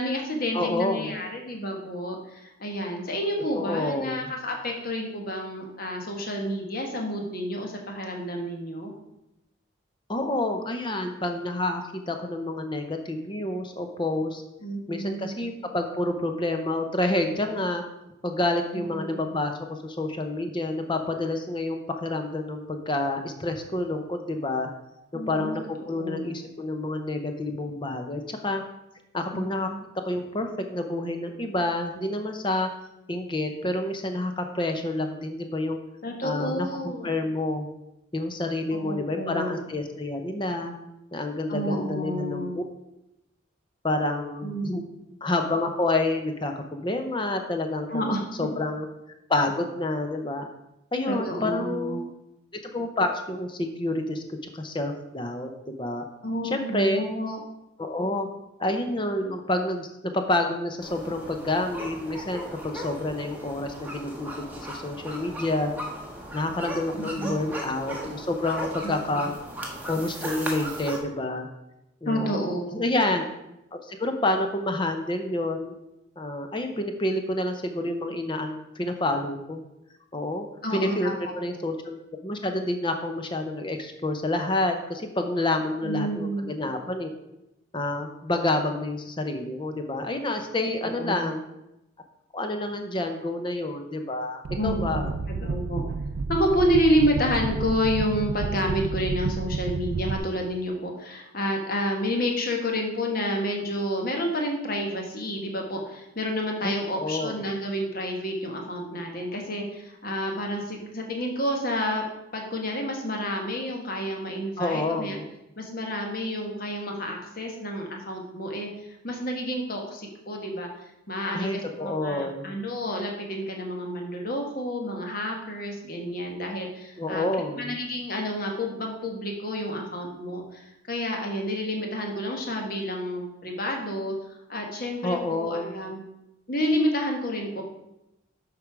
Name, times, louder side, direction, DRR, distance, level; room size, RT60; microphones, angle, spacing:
voice 1, 0.0-8.9 14.6-15.5 18.7-19.4 25.1-25.6 25.9-26.5 29.3-29.8 36.0-37.2 38.7-39.6 41.5-42.5 44.4-44.8 47.9-48.5 51.1-52.1 56.2-57.4 66.9-67.4 68.8-69.3 72.0-72.9 80.6-81.4 85.8-86.5 90.6-91.3 94.6-95.8 96.3-112.0 112.3-115.2 115.6-118.7 119.0-120.7 121.1-127.2 127.6-134.1 134.5-136.0 136.5-137.6, equal, 45° left, 2 dB, 1.3 m, -29 dB
voice 2, 0.5-1.1 3.5-4.3 10.1-14.4 14.9-17.8 18.2-24.7 25.1-28.6 29.1-29.7 30.0-32.7 33.1-35.8 36.2-37.7 38.1-40.7 41.1-42.6 43.8-44.8 45.2-48.9 49.3-50.5 50.9-52.1 52.6-54.2 54.5-56.0 56.4-57.0 57.8-58.3 58.6-65.7 66.3-69.3 69.9-71.5 72.0-72.4 72.7-73.2 73.7-75.7 76.2-79.6 80.1-80.5 80.7-82.0 82.2-87.1 87.7-91.4 92.3-95.1 106.6-107.4 114.6-115.3 121.3-122.5 127.0-127.7 135.0-135.8, left 2 dB, 25° left, 6 dB, 0.7 m, -28 dB
sound 1, 60.8-71.0, right 1 dB, 10° right, 1.0 m, -37 dB
sound 2, 94.4-100.2, right 4 dB, 65° right, 0.4 m, -30 dB
7.7 x 5.2 x 4.7 m, 0.91 s
head